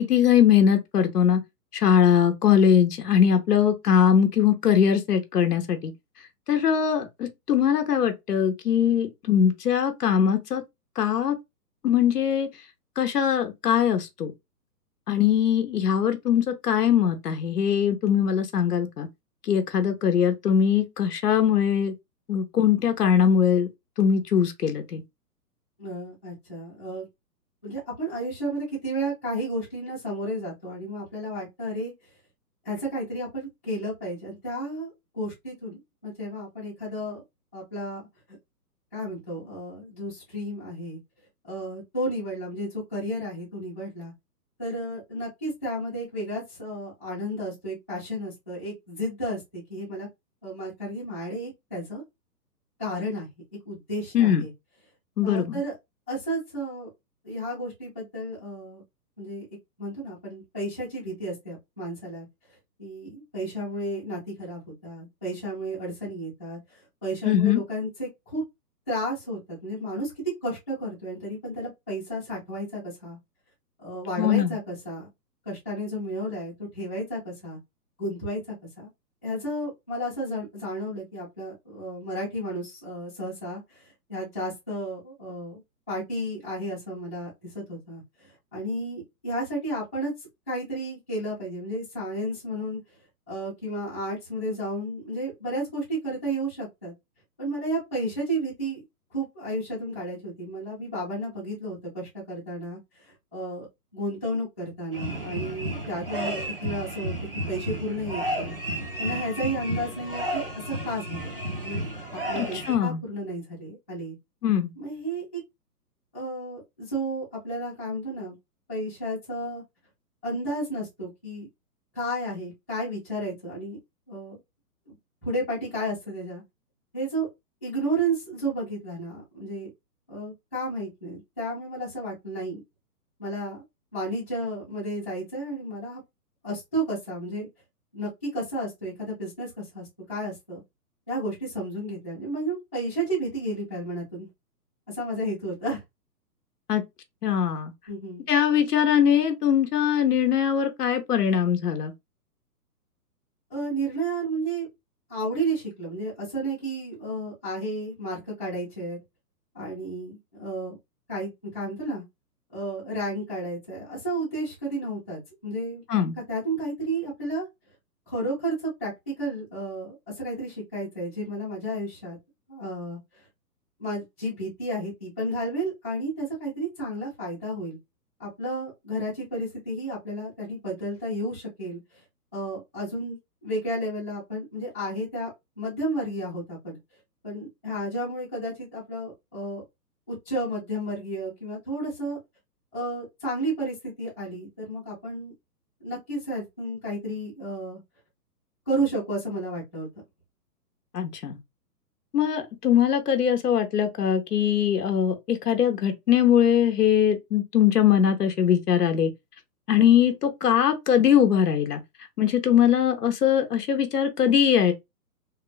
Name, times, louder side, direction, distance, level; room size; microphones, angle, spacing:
voice 1, 0.0-1.4 1.7-5.9 6.5-10.6 11.0-11.4 11.8-12.5 13.0-14.3 15.1-19.1 19.5-21.9 22.3-23.7 24.0-25.0 54.1-54.4 55.2-55.6 67.3-67.6 74.2-74.5 112.7-113.0 114.4-114.7 146.7-146.8 147.2-147.7 148.3-151.9 165.9-166.1 200.9-201.4 202.1-209.1 209.7-211.8 212.2-214.7, left 9 dB, 70° left, 0.8 m, -21 dB
voice 2, 25.8-27.1 27.6-31.9 32.6-37.2 37.5-38.0 38.9-41.0 41.5-44.1 44.6-50.1 50.4-52.0 52.8-53.3 53.6-54.5 55.2-55.7 56.1-56.9 57.2-58.8 59.2-59.4 59.8-62.3 62.8-66.6 67.0-68.4 68.9-70.1 70.4-73.2 73.8-75.1 75.4-77.6 78.0-78.9 79.2-83.6 84.1-85.6 85.9-87.3 87.5-88.0 88.5-90.1 90.5-92.8 93.3-96.9 97.4-98.8 99.1-102.8 103.3-103.7 103.9-106.3 106.6-107.1 107.5-108.5 109.0-111.8 112.1-114.2 114.8-115.4 116.1-118.3 118.7-119.6 120.2-121.5 121.9-123.8 124.1-124.4 124.9-125.0 125.2-126.4 126.9-127.3 127.6-129.7 130.1-132.6 133.2-133.6 133.9-136.0 136.4-137.5 137.9-140.6 141.1-144.3 144.9-145.8 147.9-148.2 153.5-154.7 155.1-159.0 159.5-160.8 161.1-162.0 162.5-165.8 166.3-167.5 168.1-168.9 169.2-172.2 172.5-173.0 173.8-177.8 178.2-181.8 182.3-185.3 185.6-186.8 187.2-189.6 190.1-192.2 192.7-195.3 195.8-197.8 198.7-199.9, right 1 dB, 10° left, 0.8 m, -32 dB
sound 1, 104.9-112.8, right 1 dB, 40° right, 0.4 m, -32 dB
3.0 x 2.1 x 2.3 m
hypercardioid pair, 175°, 48 cm